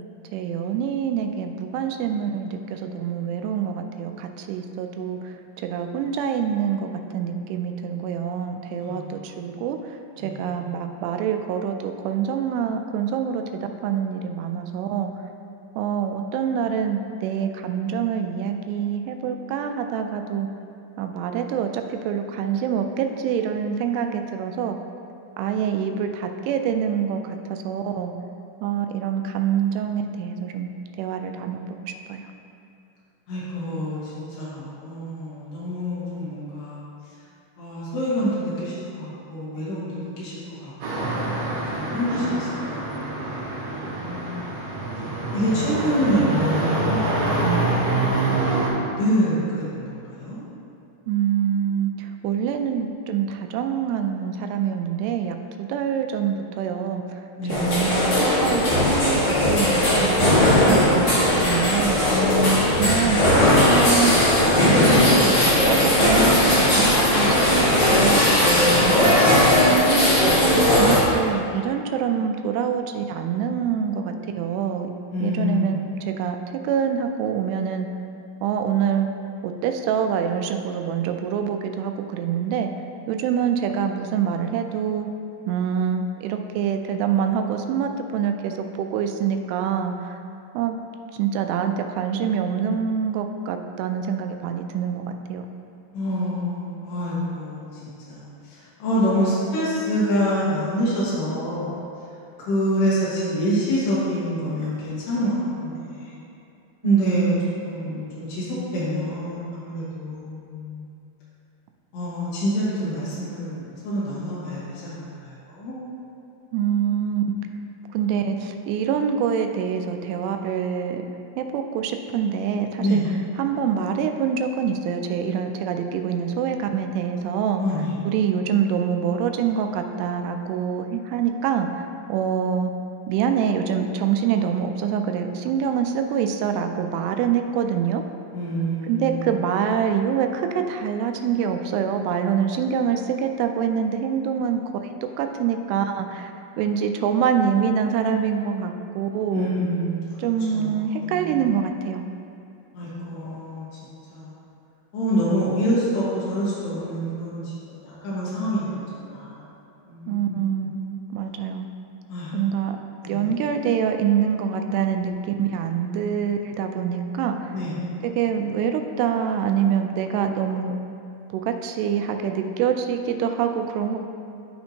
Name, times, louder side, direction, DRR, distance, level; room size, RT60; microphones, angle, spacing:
voice 1, 0.3-9.8 10.2-15.1 15.8-20.5 21.0-24.8 25.4-28.1 28.6-30.7 31.0-32.3 51.1-57.0 57.5-62.0 62.8-64.2 64.6-69.2 69.7-74.9 75.2-77.9 78.4-79.1 79.4-82.7 83.1-85.1 85.5-90.2 90.5-90.8 91.1-95.0 95.3-95.5 106.8-107.4 116.5-117.4 117.9-121.0 121.4-123.0 123.4-127.6 128.1-132.7 133.1-138.0 138.9-144.6 145.2-146.3 146.6-149.5 150.2-152.1 160.1-161.7 162.3-162.8 163.0-167.6 168.0-170.7 171.3-174.0, right 8 dB, 90° right, 6 dB, 2.6 m, -25 dB
voice 2, 8.8-9.4 10.2-10.4 33.3-36.8 37.6-42.8 43.2-43.6 43.9-44.5 45.3-47.8 48.7-50.4 57.4-57.6 62.1-63.0 75.1-75.9 95.9-101.7 102.5-106.2 106.8-107.3 107.7-110.9 111.9-115.8 122.8-123.0 127.6-128.0 138.3-139.3 149.3-151.4 152.7-153.6 154.1-154.4 154.9-159.5 159.9-160.7 162.1-162.3 163.0-163.4 167.5-167.8, equal, 85° left, -9 dB, 3.7 m, -27 dB
sound 1, 40.8-48.7, right 2 dB, 60° right, 3.1 m, -25 dB
sound 2, 57.5-71.0, left 1 dB, 55° left, 1.2 m, -18 dB
12.5 x 4.3 x 2.8 m, 2.6 s
omnidirectional pair, 4.7 m